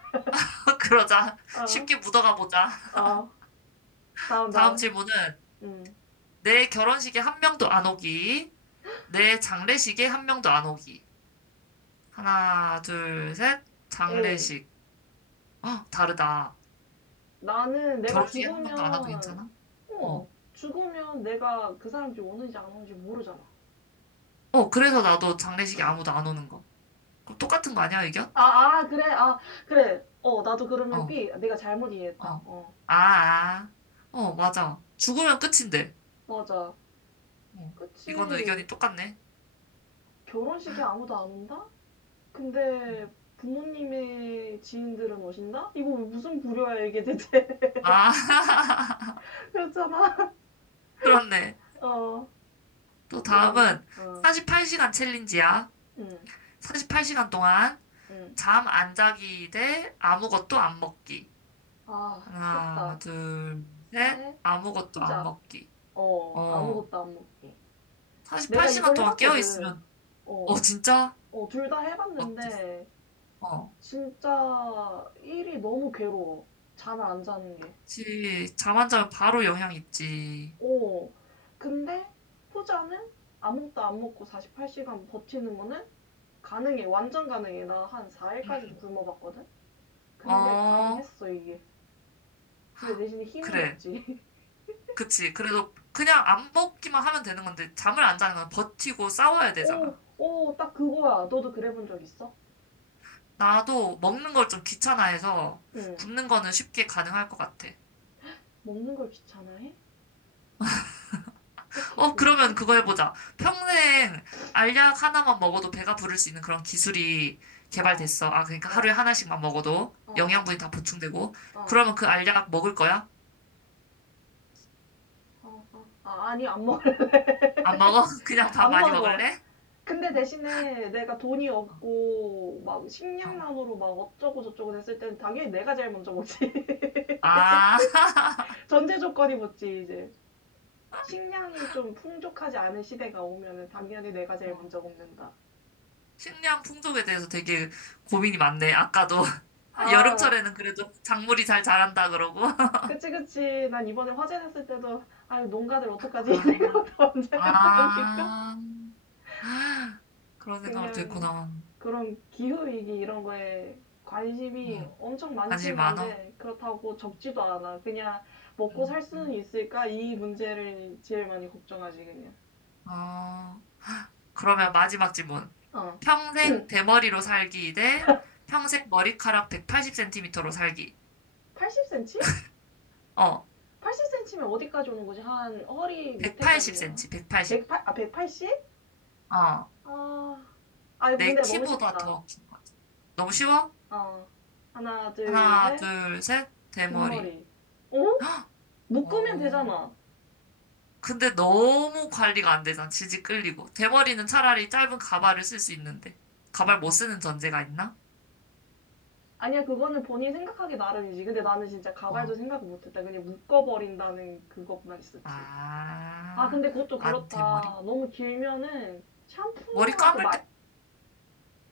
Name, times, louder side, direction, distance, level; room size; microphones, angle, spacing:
voice 1, 0.3-3.0 4.2-5.3 6.4-8.4 9.1-11.0 12.1-13.6 13.9-14.6 15.6-16.5 18.1-19.5 20.0-20.2 24.5-26.6 27.5-28.3 30.9-31.1 32.2-32.4 32.9-33.7 34.1-35.9 37.5-37.7 38.1-39.1 40.7-40.8 47.8-49.1 51.0-51.5 53.1-53.8 54.2-55.7 56.3-56.4 56.6-57.8 58.4-61.2 62.3-63.6 63.9-64.1 64.4-65.3 66.3-66.8 68.3-69.7 70.5-71.1 73.4-73.7 77.9-80.5 88.4-88.6 90.2-91.0 92.8-93.0 93.4-93.8 95.0-95.6 95.9-99.6 103.0-107.3 107.6-107.7 110.6-111.2 111.7-117.3 117.7-119.9 120.2-123.0 127.6-129.3 130.5-130.6 133.2-133.4 137.2-138.4 140.9-141.1 141.5-141.8 144.5-144.6 146.2-149.4 149.8-152.9 156.3-156.5 157.4-158.9 159.4-160.0 160.5-161.6 164.6-164.9 165.5-166.2 169.2-169.3 172.9-174.1 174.4-175.5 176.0-178.0 178.6-180.9 182.2-182.4 183.2-183.4 186.2-187.5 189.3-189.6 191.2-191.3 191.7-192.2 193.2-193.6 195.3-196.4 196.8-197.2 198.2-198.4 199.0-199.5 201.0-206.0 206.5-207.9 212.1-212.3 215.2-216.6 217.0-217.1 217.5-217.6 219.7-220.4, left 3 dB, 50° left, 0.7 m, -24 dB
voice 2, 1.5-1.9 2.9-3.3 4.3-4.8 5.6-5.9 8.8-9.1 14.1-14.5 17.4-19.4 19.9-20.2 20.6-23.4 25.7-25.9 28.3-32.7 36.3-36.7 38.0-38.6 40.3-41.7 42.3-43.1 43.4-47.8 49.2-50.3 51.0-51.2 51.8-52.3 53.3-54.2 56.0-56.3 58.1-58.3 61.9-62.3 62.7-63.0 64.0-64.3 65.1-65.3 66.0-67.5 68.5-69.7 70.3-70.6 71.3-72.8 73.8-76.4 76.8-77.7 80.6-81.1 81.6-82.1 82.5-83.1 83.4-85.9 86.4-89.4 90.2-91.6 92.8-94.0 94.9-95.0 99.6-99.9 100.2-102.3 105.7-106.1 108.2-108.4 108.6-109.7 111.7-112.0 114.3-114.5 117.8-118.0 118.7-118.9 120.1-120.4 121.5-121.8 125.4-127.7 128.4-129.2 129.9-137.2 137.8-137.9 138.7-140.1 141.0-145.3 149.7-150.3 153.0-155.0 155.3-157.9 158.2-158.3 159.2-159.7 160.6-161.3 161.8-163.8 164.1-172.3 175.7-176.0 176.4-176.6 178.0-178.2 181.6-182.3 183.8-186.8 187.5-188.6 189.9-190.4 191.0-192.1 193.9-194.3 194.7-195.9 196.9-197.4 197.9-198.2 198.9-199.9 209.4-215.1 216.4-219.0 219.3-220.4, left 5 dB, 85° left, 1.3 m, -29 dB
3.3 x 2.8 x 3.6 m
head